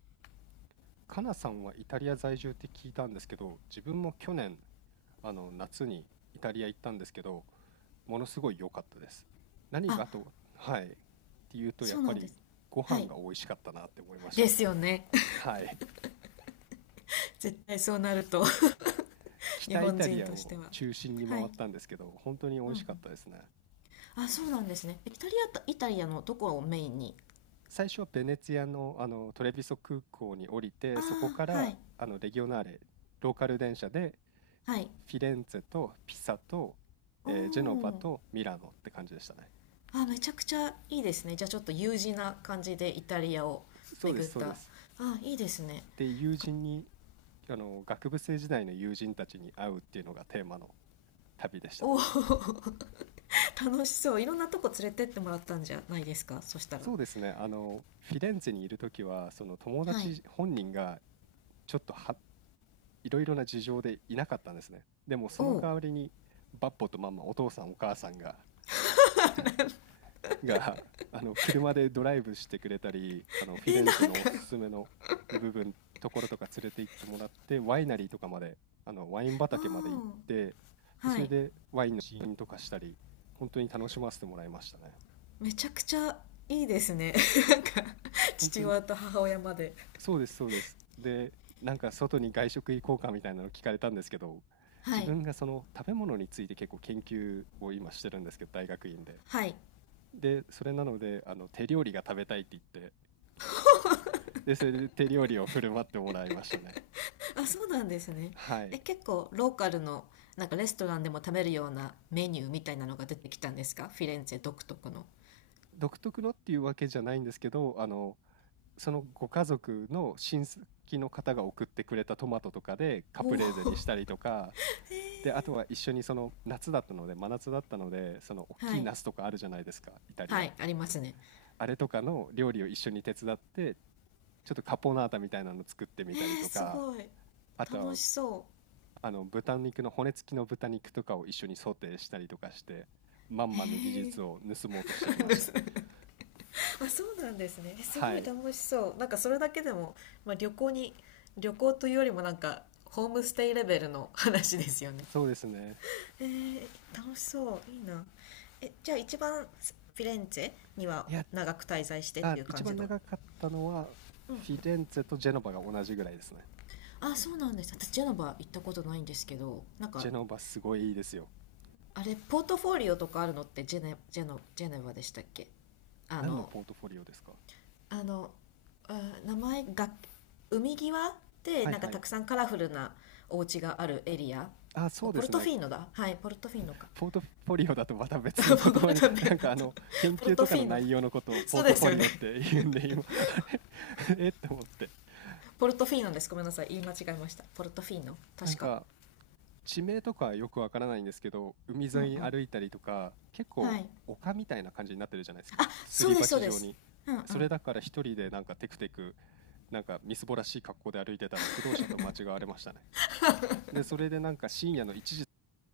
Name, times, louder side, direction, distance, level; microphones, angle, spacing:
voice 1, 1.1-4.6 5.2-6.0 6.3-7.4 8.1-9.2 9.7-10.2 10.5-10.9 11.5-12.3 12.7-14.4 15.4-15.8 19.6-23.5 27.7-31.7 32.0-32.8 33.2-34.1 35.1-36.7 37.3-39.5 44.0-44.6 46.0-46.9 47.5-50.7 51.4-51.9 56.8-61.0 61.7-62.2 63.0-64.8 65.1-66.1 66.6-68.4 70.4-70.8 71.1-74.2 74.5-74.9 75.3-75.7 76.0-78.5 78.9-80.0 80.3-80.5 81.1-82.9 83.4-84.9 88.4-88.7 90.0-90.7 91.0-91.3 91.6-94.4 94.9-99.2 100.1-102.9 104.5-106.7 108.4-108.8 115.7-118.1 118.8-124.5 125.2-130.5 131.6-133.7 134.5-136.8 137.6-138.0 139.0-142.8 143.3-145.4 147.9-148.3 155.1-155.8 160.9-161.2 162.2-163.9 164.3-166.5 170.0-171.3 176.2-177.4 181.6-182.0 184.7-185.5 186.7-195.4 198.4-198.8 199.7-203.7 204.2-205.5 206.1-206.7 207.3-209.1 209.7-212.7 213.7-215.3, right 9 dB, 55° right, 1.2 m, -35 dB
voice 2, 11.8-12.3 12.9-13.1 14.4-15.5 16.0-16.1 17.1-19.1 19.4-20.7 21.3-21.6 22.7-23.0 24.2-27.1 31.0-31.8 34.7-34.9 37.3-38.0 39.9-43.6 44.0-44.6 45.0-45.8 51.8-52.9 53.3-56.9 59.9-60.1 65.4-65.7 68.7-69.8 70.2-70.6 71.4-71.5 73.3-74.5 75.1-75.4 76.2-76.3 76.9-77.1 79.5-80.2 81.0-81.3 85.4-86.2 86.5-89.7 90.5-90.7 94.8-95.1 99.3-99.6 103.4-104.5 106.3-110.0 110.4-114.5 114.8-115.0 123.2-123.8 124.6-125.3 128.6-128.9 130.3-131.1 136.1-137.1 137.7-138.4 143.5-144.2 144.7-145.9 146.5-149.9 150.3-150.9 151.4-152.6 152.9-155.1 155.8-159.5 160.0-162.9 164.3-164.5 166.8-170.1 172.0-175.4 176.1-176.5 177.9-178.3 178.9-180.0 180.5-181.2 181.4-182.9 183.3-184.5 185.2-186.8 188.4-189.3 189.9-190.8 191.3-192.2 193.1-193.4 194.0-194.1 195.4-198.7 201.9-202.3 203.6-203.9 205.5-206.6 207.1-207.4 211.4-212.1 212.9-213.8, left 16 dB, 75° left, 0.6 m, -32 dB
cardioid pair, 105°, 50 cm